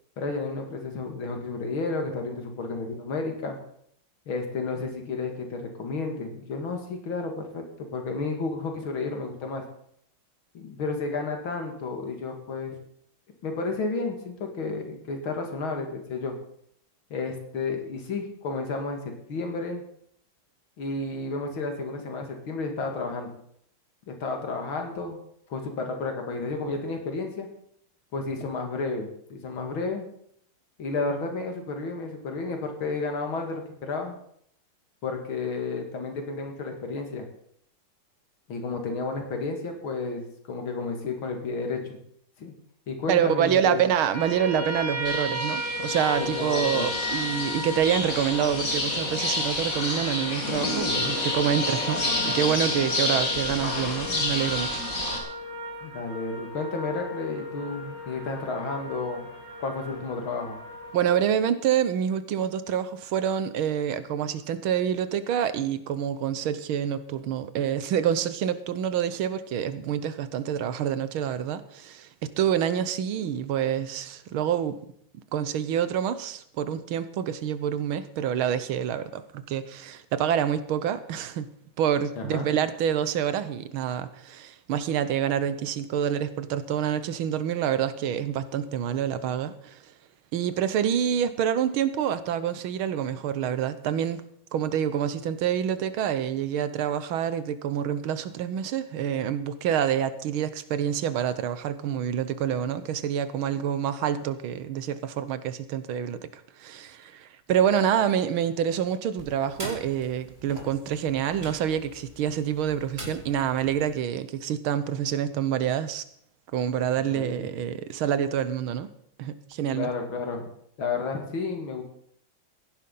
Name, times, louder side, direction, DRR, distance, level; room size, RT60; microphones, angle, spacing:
voice 1, 0.2-3.6 4.3-9.6 10.5-12.7 13.4-16.3 17.1-19.8 20.8-23.3 24.1-25.2 25.5-27.5 28.1-30.0 30.8-34.2 35.0-37.3 38.5-41.8 42.4-42.5 42.9-43.9 46.2-46.9 55.8-59.3 59.6-60.6 82.2-82.5 117.1-117.5 119.7-120.5 120.8-121.8, left 3 dB, 75° left, 4 dB, 3.0 m, -32 dB
voice 2, 43.1-54.9 60.9-74.8 75.3-81.5 81.8-89.8 90.3-94.2 94.5-116.0 116.5-118.9 119.2-119.9, right 9 dB, 80° right, 13 dB, 1.7 m, -27 dB
sound 1, 44.1-61.1, left 1 dB, 55° left, 5.4 m, -36 dB
sound 2, 45.1-55.2, left 2 dB, 40° left, 2.8 m, -29 dB
sound 3, 109.2-114.0, right 1 dB, 25° right, 3.9 m, -43 dB
16.0 x 10.5 x 5.5 m, 0.68 s
omnidirectional pair, 2.3 m